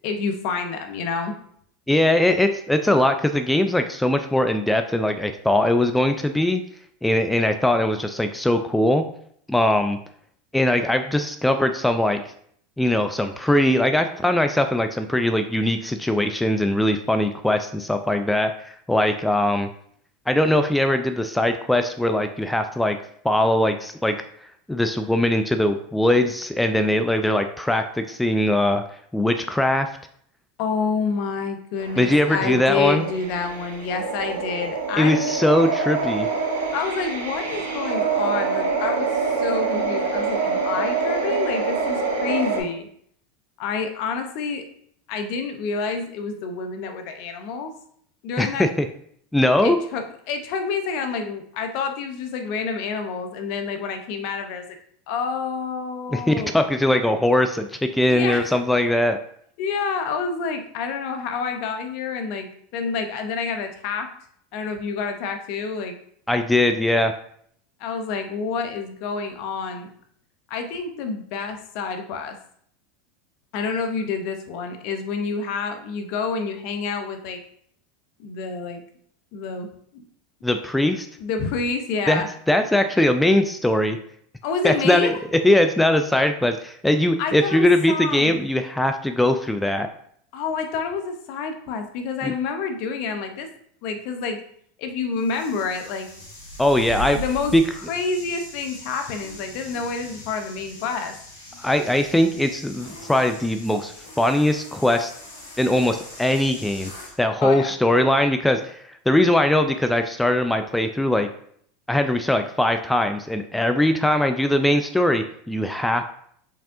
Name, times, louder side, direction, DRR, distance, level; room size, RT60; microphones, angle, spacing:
voice 1, 0.0-1.4 30.6-35.3 36.7-39.1 39.4-42.9 43.6-44.6 45.1-47.7 48.2-48.7 49.6-54.7 55.1-56.5 58.0-58.5 59.6-64.1 64.5-65.9 67.8-69.9 70.5-72.4 73.5-77.4 78.2-78.8 79.3-79.7 79.9-80.0 81.2-82.3 84.4-85.2 87.2-88.3 90.3-93.5 93.8-94.4 94.8-96.1 97.1-97.5 97.9-101.1 107.4-107.7, left 5 dB, 60° left, 6 dB, 0.7 m, -28 dB
voice 2, 1.9-6.6 7.0-9.0 9.5-10.0 10.5-12.2 12.8-19.7 20.3-23.0 23.2-24.2 24.7-28.8 29.1-29.9 32.0-33.0 35.0-36.3 48.4-48.9 49.3-49.8 56.1-57.7 57.9-59.2 66.3-67.1 80.4-81.1 82.1-82.2 82.5-84.0 84.6-85.1 85.4-89.9 92.2-92.3 96.6-97.2 97.5-97.6 101.6-105.1 105.6-106.9 107.2-111.3 111.9-116.0, left 1 dB, 5° left, 7 dB, 0.3 m, -21 dB
sound 1, 31.8-42.6, right 4 dB, 80° right, 1.2 m, -26 dB
sound 2, 95.2-107.2, left 1 dB, 85° left, 1.3 m, -40 dB
4.7 x 3.5 x 2.5 m, 0.64 s
hypercardioid pair, 90°, 0 cm